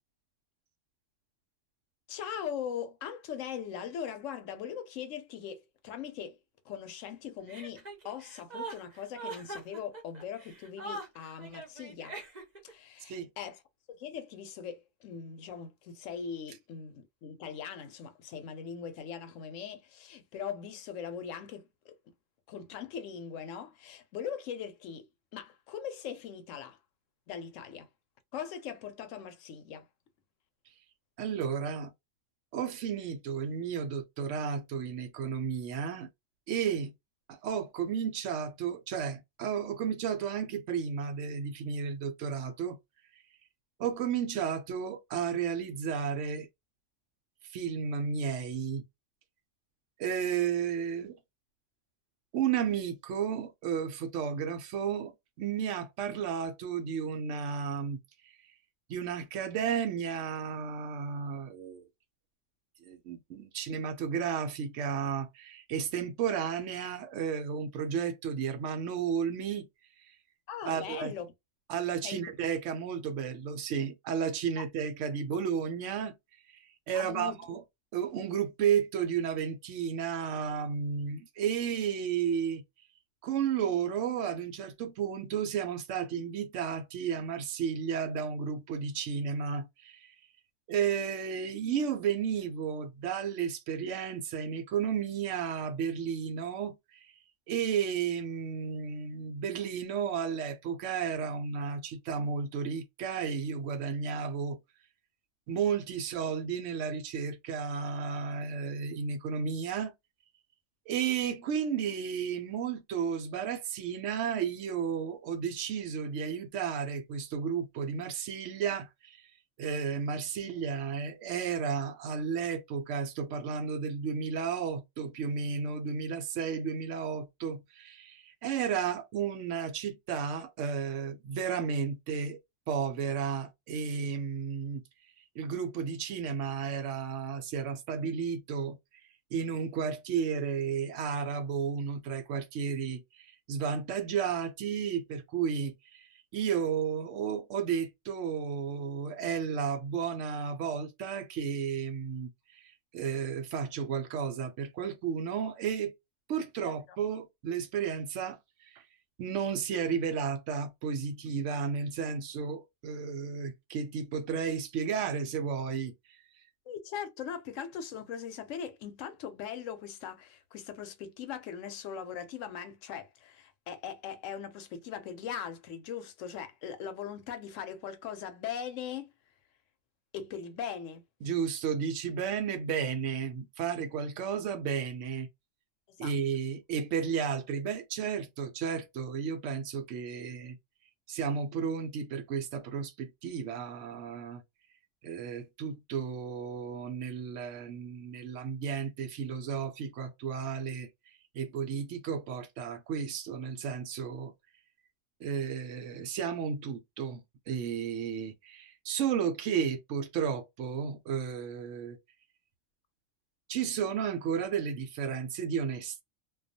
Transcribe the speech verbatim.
Ciao Antonella, allora guarda, volevo chiederti che tramite conoscenti comuni Anche... ho saputo una cosa che non sapevo, ovvero che tu vivi Ah, a hai capito? Marsiglia. Sì, Eh, posso chiederti, visto che mh, diciamo tu sei mh, italiana, insomma, sei madrelingua italiana come me, però visto che lavori anche eh, con tante lingue, no? Volevo chiederti, ma come sei finita là, dall'Italia? Cosa ti ha portato a Marsiglia? allora ho finito il mio dottorato in economia e ho cominciato, cioè ho ho cominciato anche prima de- di finire il dottorato, ho cominciato a realizzare film miei. Eh, un amico, eh, fotografo, mi ha parlato di una, di un'accademia eh, cinematografica estemporanea, eh, un progetto di Ermanno Olmi Ah, alla, bello! alla Sei... Cineteca, molto bello, sì, alla Cineteca di Bologna. Ah, molto. Eravamo eh, un gruppetto di una ventina, mh, e con loro ad un certo punto siamo stati invitati a Marsiglia da un gruppo di cinema. Eh, io venivo dall'esperienza in economia a Berlino e mh, Berlino all'epoca era una città molto ricca e io guadagnavo molti soldi nella ricerca eh, in economia e quindi molto sbarazzina io ho deciso di aiutare questo gruppo di Marsiglia. Eh, Marsiglia era all'epoca, sto parlando del duemilaotto più o meno, duemilasei-duemilaotto, era una città eh, veramente povera e mh, il gruppo di cinema era, si era stabilito in un quartiere arabo, uno tra i quartieri svantaggiati, per cui io ho, ho detto è la buona volta che mh, eh, faccio qualcosa per qualcuno e purtroppo l'esperienza non si è rivelata positiva, nel senso eh, che ti potrei spiegare se vuoi. Sì, certo, no, più che altro sono curiosa di sapere, intanto bello questa, questa prospettiva che non è solo lavorativa, ma an- cioè, è, è- è- è una prospettiva per gli altri, giusto? Cioè, la, la volontà di fare qualcosa bene e per il bene. Giusto, dici bene, bene, fare qualcosa bene Esatto. e, e per gli altri. Beh, certo, certo, io penso che siamo pronti per questa prospettiva, eh, tutto nel- nell'ambiente filosofico attuale e politico porta a questo, nel senso eh, siamo un tutto, e solo che purtroppo eh, ci sono ancora delle differenze di onestà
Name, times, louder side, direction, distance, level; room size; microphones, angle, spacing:
voice 1, 2.1-6.4 6.7-12.2 12.6-13.6 13.9-21.9 22.5-26.8 27.3-27.9 28.3-29.9 70.5-71.3 72.0-72.2 74.6-74.7 76.9-77.4 166.7-179.1 180.1-181.0 186.0-186.1, left 8 dB, 90° left, 1.0 m, -40 dB
Chuckle chortle, 7.5-12.7, right 3 dB, 40° right, 0.8 m, -42 dB
voice 2, 31.2-31.9 32.5-36.1 36.5-36.9 37.3-42.8 43.8-46.5 47.5-48.8 50.0-51.2 52.3-58.0 58.2-58.3 58.9-61.8 62.8-69.7 70.1-70.2 70.6-71.2 71.7-76.1 76.5-77.6 77.9-82.6 83.2-90.1 90.7-97.1 97.5-104.6 105.5-109.9 110.9-119.3 119.6-132.4 132.7-134.8 135.4-138.8 139.3-155.9 156.3-158.4 158.7-158.8 159.2-165.9 181.2-185.3 186.0-190.6 191.1-194.4 195.0-200.9 201.3-204.3 205.2-212.0 213.5-216.0, right 7 dB, 80° right, 0.9 m, -33 dB
2.3 x 2.3 x 2.6 m
omnidirectional pair, 1.3 m